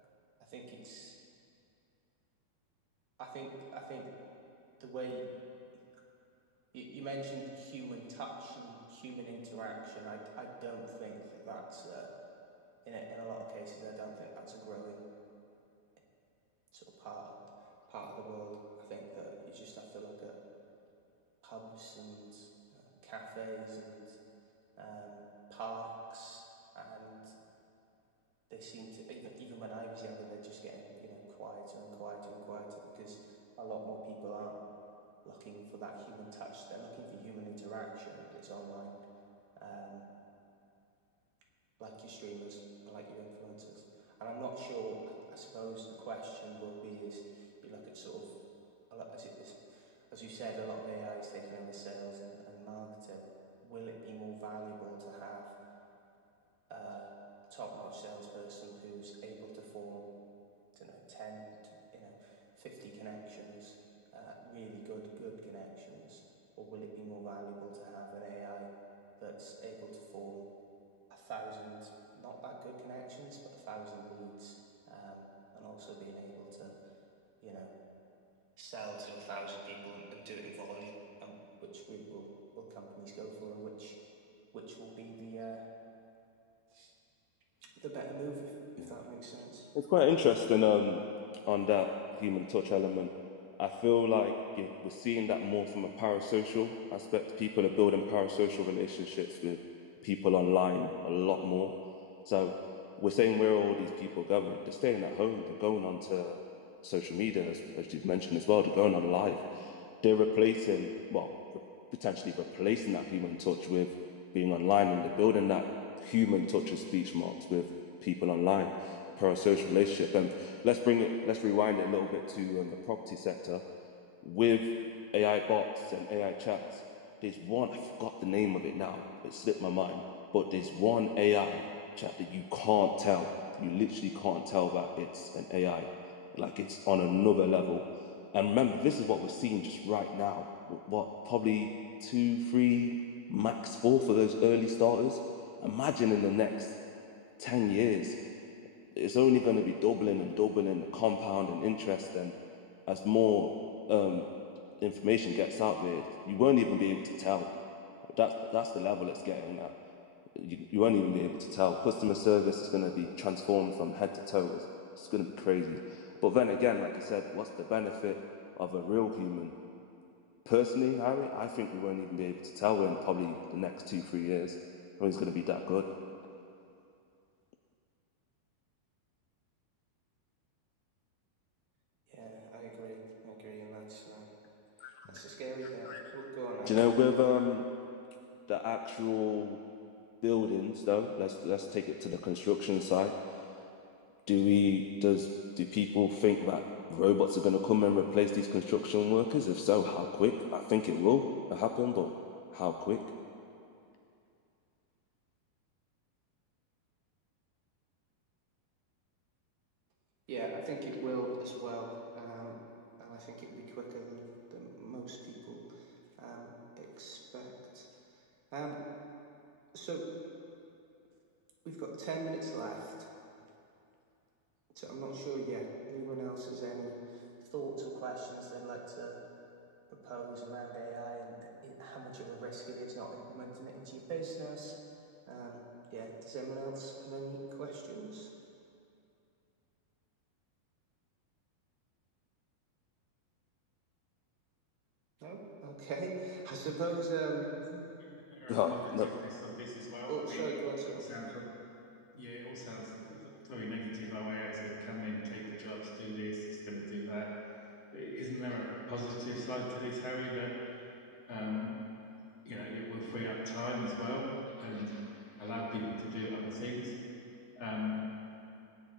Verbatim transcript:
I think it's. I think I think the way you, you mentioned human touch and human interaction. I, I don't think that that's uh, in a, in a lot of cases. I don't think that's a growing sort of part part of the world. I think that you just have to look at pubs and uh, cafes and um, parks, and they seem to, even, even when I was younger, they're just getting, you know, quieter and quieter and quieter, because a lot more people aren't looking for that human touch. They're looking for human interaction. It's online, um, like your streamers, like your influencers. And I'm not sure, I suppose the question will be is, you look at sort of, as, it was, as you said, a lot of A I is taking over sales and, and marketing. Will it be more valuable to have a top-notch salesperson who's able to form, I don't know, ten, you know, fifty connections, uh, really good, good connections, or will it be more valuable to have an A I that's able to form a thousand, not that good connections, but a thousand leads, um, and also being able to, you know, sell to a thousand people and do it in volume, um, which we will, will companies go for, and which which will be the uh, the better move, if that makes sense. It's quite interesting um, on that human touch element. I feel like you know, we're seeing that more from a parasocial aspect. People are building parasocial relationships with people online a lot more. So we're saying where are all these people going? They're staying at home, they're going onto social media, as, as you've mentioned as well, they're going on live. They're replacing, well, potentially replacing that human touch with being online, and they're building that human touch of speech marks with people online, parasocial relationship. And let's bring it, let's rewind it a little bit to um, the property sector. With A I bots and A I chats, there's one, I forgot the name of it now, it slipped my mind, but there's one A I chat that you can't tell, you literally can't tell that it's an A I, like it's on another level. And remember, this is what we're seeing just right now, what, probably two, three, max four for those early starters. Imagine in the next ten years, it's only going to be doubling and doubling and compounding interest, and as more um, information gets out there, you won't even be able to tell. That's, that's the level it's getting at. You, you won't even be able to tell. Customer service is going to be transformed from head to toe. It's going to be crazy. But then again, like I said, what's the benefit of a real human? Personally, Harry, I think we won't even be able to tell in probably the next two, three years. I think it's going to be that good. Yeah, I agree. I agree, and that's, uh, that's a scary thing. Go on. Do you know, with um, the actual buildings, though, let's let's take it to the construction side. Do we, does, do people think that robots are going to come and replace these construction workers? If so, how quick? I think it will happen, but how quick? Yeah, I think it will as well, um, and I think it will be quicker than, than most people um, expect. Um, so, we've got ten minutes left. So I'm not sure yet. Anyone else has any thoughts or questions they'd like to propose around A I and how much of a risk it is not implementing it into your business? Um, yeah, does anyone else have any questions? No? Okay. I suppose... Um... No, no. Oh, sorry, go on, sorry. Yeah, it all sounds very negative. Our A I said, can they take the jobs, do this, it's going to do that. But isn't there a positive side to this, Harry, that um, you know, it will free up time as well and allow people to do other things? Um,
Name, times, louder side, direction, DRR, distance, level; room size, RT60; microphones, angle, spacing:
voice 1, 0.5-1.1 3.2-4.1 4.8-5.2 6.7-12.1 12.9-15.0 16.7-17.3 17.9-18.5 18.9-20.4 21.4-22.5 22.7-24.2 24.8-25.2 25.5-26.4 26.8-27.3 28.5-32.7 33.0-33.2 33.6-34.5 35.3-38.9 39.6-40.0 41.8-42.6 42.9-43.8 44.2-45.0 45.3-48.2 48.9-53.2 53.6-55.4 56.7-57.1 57.5-60.0 60.8-61.4 61.9-63.7 64.1-66.2 66.6-68.7 69.2-70.4 71.1-74.5 74.9-75.2 75.5-76.7 77.4-77.7 78.6-80.9 81.2-81.4 81.7-82.3 82.6-83.9 84.5-85.7 86.7-86.9 87.8-88.5 88.8-89.7 182.1-183.0 183.2-184.3 185.1-185.9 186.1-186.8 210.3-211.9 212.1-212.6 213.0-214.2 214.5-215.9 216.2-217.9 218.5-218.8 219.7-220.0 221.7-222.9 224.8-227.2 227.5-229.2 230.0-231.3 231.6-234.7 235.3-235.6 235.9-238.3 245.2-247.5 250.1-251.1, right 4 dB, 70° right, 1 dB, 3.1 m, -44 dB
voice 2, 89.8-91.0 91.5-91.9 92.2-93.1 93.6-99.6 100.0-101.7 102.3-102.5 103.0-106.4 106.8-111.3 112.0-113.9 114.3-115.6 116.0-117.6 118.0-123.6 124.3-124.6 125.1-126.8 127.2-130.0 130.3-131.7 132.0-133.3 133.6-135.9 136.3-137.8 138.3-140.4 140.7-141.7 142.0-143.0 143.3-145.2 145.6-146.7 147.4-148.2 149.0-152.3 152.9-153.5 153.9-154.3 154.8-157.5 158.2-159.7 160.4-164.7 165.0-168.2 168.6-169.5 170.5-174.6 175.0-175.8 184.8-184.9 185.9-186.0 186.7-187.6 188.5-189.6 190.2-193.4 194.3-195.3 195.6-196.6 196.9-202.1 202.5-203.0 248.5-249.1, left 10 dB, 80° left, 6 dB, 2.1 m, -30 dB
voice 3, 248.3-250.4 251.1-251.4 252.1-253.2 253.5-257.3 257.9-260.8 261.3-261.7 262.5-266.9 267.6-268.0, left 1 dB, 45° left, -4 dB, 3.1 m, -40 dB
18.5 x 6.4 x 8.4 m, 2.6 s
omnidirectional pair, 4.5 m